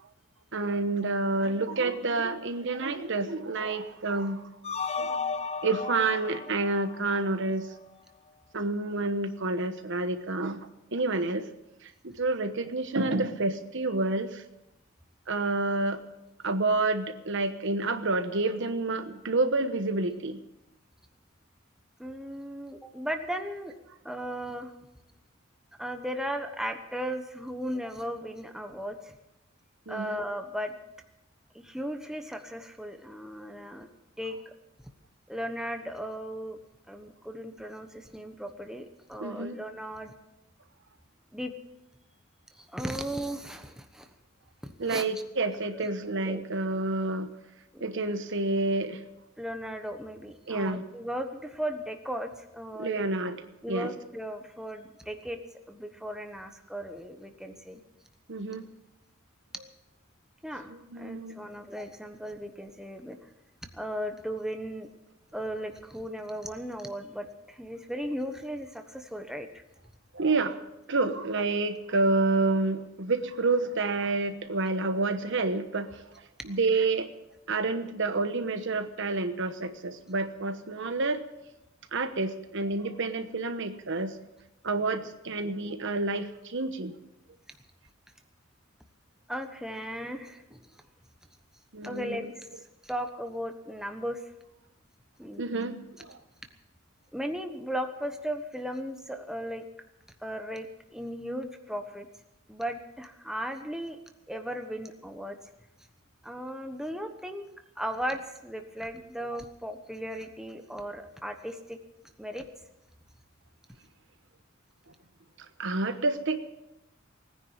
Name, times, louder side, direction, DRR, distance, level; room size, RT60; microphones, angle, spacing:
voice 1, 0.5-4.4 5.0-7.7 8.5-10.6 10.9-11.5 11.8-14.4 15.3-16.0 16.4-20.4 29.9-30.2 39.2-39.6 44.8-47.3 47.8-49.0 50.5-50.8 52.8-53.4 53.7-53.9 58.3-58.6 60.7-61.4 70.1-70.6 70.9-76.0 76.4-77.1 77.5-81.2 81.9-84.2 84.6-86.9 91.7-92.3 95.4-96.2 115.6-116.4, right 3 dB, 60° right, 9 dB, 1.1 m, -29 dB
sound 1, 4.6-7.8, left 5 dB, 30° left, 0.6 m, -35 dB
voice 2, 22.0-23.8 24.0-24.7 25.8-29.1 29.9-30.7 31.5-33.9 34.2-34.5 35.3-36.6 36.9-40.1 41.3-41.5 42.5-44.1 44.6-45.1 45.7-45.9 46.2-46.4 47.7-47.8 49.4-53.1 53.6-55.4 55.7-57.8 60.4-63.2 63.7-64.9 65.3-69.6 89.3-90.7 91.8-92.5 92.8-94.2 95.2-95.5 97.1-99.6 100.2-102.1 102.5-104.0 104.3-105.4 106.2-107.4 107.8-111.8 112.2-112.5, equal, 5° right, 5 dB, 1.1 m, -36 dB
18.5 x 10.0 x 7.4 m, 0.89 s
head